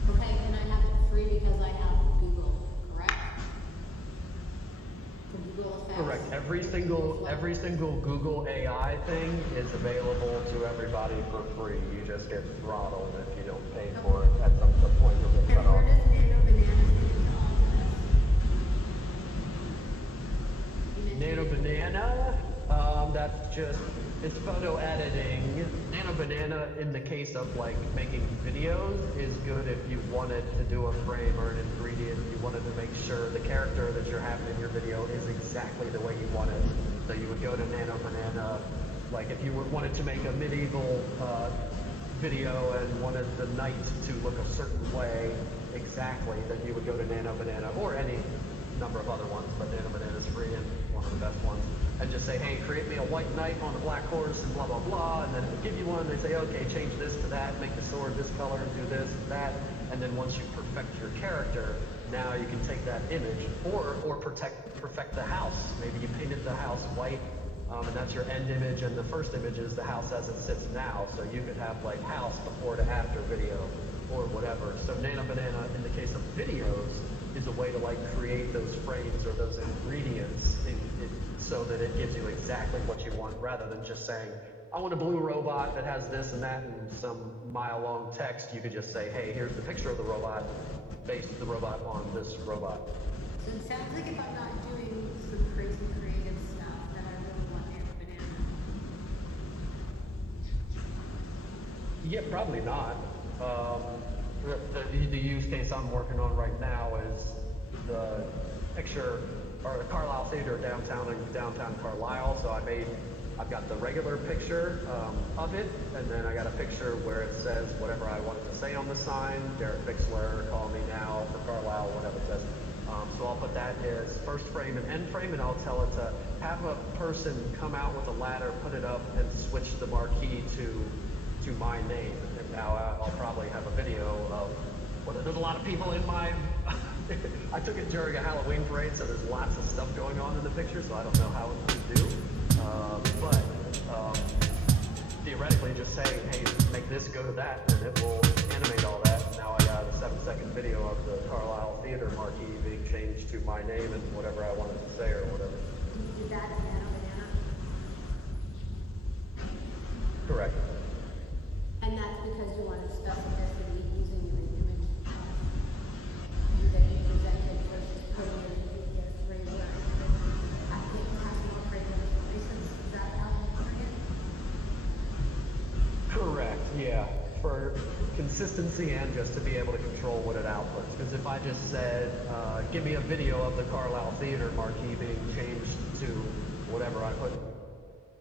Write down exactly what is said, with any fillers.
Okay, and I have it free because I have Google, correct? Google is fast. Correct. Every single every single Google A I thing is available to everybody for free. You just get throttled if you don't pay for it. At some point you'll get cut off. Nano Banana, um, that's just, it's photo editing. Nano Banana, in the case of like making videos, is good if you wanted to do a frame or an ingredient. You wanted to make sure the character that you're having in your video is exactly the way you want it. So you would go to Nano Banana. Like if you wanted to make a medieval uh, video and wanted the knight to look a certain way exactly, then you would go to Nano Banana or any number of other ones, but Nano Banana is free and one of the best ones. And just say, hey, create me a white knight on a black horse and blah, blah, blah. And then it'll give you one. They say, okay, change this to that, make the sword this color, and do this, that. And then once you perfect your character, now you can take that image or or protect, perfect the house. Maybe you painted the house white, um, and that's your end image. And the first image is the house as it sits now. So you could have like house before to after video or whatever. So Nano Banana, in the case of videos, is a way to like create those frames or those ingredients in, in, so that it gives you exactly what you want, rather than just saying, I want a blue robot that has this and that and some mile long text. You could just say, hey, here's the picture of the robot, base the robot on this robot. So it sounds like if I'm not doing some crazy creative stuff, that I really want Nano Banana. Yeah, probably not. Um, The, the, the use case I'm working on right now is the picture, or the Carlisle Theater downtown in downtown Carlisle. So I made, I've got the regular picture um, of it, and then I got a picture where it says whatever I wanted to say on the sign. Derek Bixler, call me now for Carlisle, whatever it says. Um, so I'll put that as first frame and end frame, and I'll tell it to have a person come out with a ladder, put it up, and switch the marquee to to my name. Now uh, I'll probably have a video of, well, there's a lot of people in my, I took it during a Halloween parade, so there's lots of stuff going on in the picture, so I don't know how it would do. Uh, but um, theoretically just say, hey, make this go to that, and it will animate all that. Now I got a seven second video of the Carlisle Theater marquee being changed to my name and whatever I wanted to say or whatever. Did that in Nano Banana? Correct. And that's because you wanted specificity using the image that you presented versus putting it in the three where I think it has more creative reasons. Is that how you're doing it? Correct, yeah. For consistency and just to be able to control what it outputs. Because if I just said, uh, give me a video of the Carlisle Theater marquee being changed to whatever I put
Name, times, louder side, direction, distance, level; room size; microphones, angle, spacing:
voice 1, 0.1-2.5 2.9-3.1 5.3-6.2 6.6-7.4 13.9-14.2 15.5-17.9 20.9-21.9 93.4-98.5 102.3-102.4 155.9-157.3 161.8-164.8 165.1-165.4 166.5-170.1 170.7-173.9, left 2 dB, 55° left, 1.2 m, -39 dB
voice 2, 6.0-14.8 15.0-15.8 21.1-22.4 22.7-23.8 24.2-36.6 37.1-38.6 39.1-41.5 42.1-45.4 45.7-48.2 48.7-51.6 52.0-59.5 59.9-61.7 62.0-64.5 64.8-67.2 67.7-73.7 74.1-77.0 77.3-81.1 81.4-84.3 84.7-90.4 91.1-92.8 102.0-102.9 103.4-104.0 104.4-107.3 107.8-108.2 108.8-109.2 109.6-112.9 113.4-115.7 115.9-122.4 122.9-126.1 126.4-130.9 131.4-134.5 135.1-142.1 142.6-143.4 143.9-144.3 145.0-155.5 160.2-160.5 176.1-177.1 177.4-177.8 178.1-186.3 186.7-187.4, right 1 dB, 10° right, 1.1 m, -35 dB
voice 3, 15.2-16.0 16.6-19.8 20.2-20.4 23.7-25.0 25.4-25.8 31.3-31.5 31.9-32.3 33.0-33.1 33.4-33.9 34.1-34.3 34.9-35.0 36.3-36.7 37.2-37.9 39.7-39.8 40.1-41.9 42.3-42.4 42.9-43.0 43.9-44.1 44.8-45.5 49.6-49.7 51.0-52.1 52.4-52.5 53.0-54.5 54.8-54.9 55.1-55.2 55.7-57.0 57.4-58.1 58.7-59.1 59.8-59.9 62.2-62.4 67.8-67.9 74.2-74.3 78.3-78.4 79.6-79.8 81.9-82.0 95.4-95.5 137.8-138.0 141.0-141.1 142.1-142.4 143.7-143.9 153.8-153.9 159.4-159.5 167.0-167.1 169.5-169.6 169.9-170.0 170.2-171.4 172.6-172.7 173.6-173.7 177.7-177.8 181.0-181.1 184.1-184.5 184.9-185.3 185.6-186.3, left 1 dB, 80° left, 1.4 m, -29 dB
sound 1, 141.1-141.4 141.7-142.2 142.5-142.8 143.0-145.2 145.5-145.8 146.0-146.8 147.7-149.8, right 6 dB, 60° right, 0.3 m, -27 dB
sound 2, 142.3-150.2, equal, 10° left, 1.9 m, -49 dB
17.5 x 8.0 x 8.5 m
head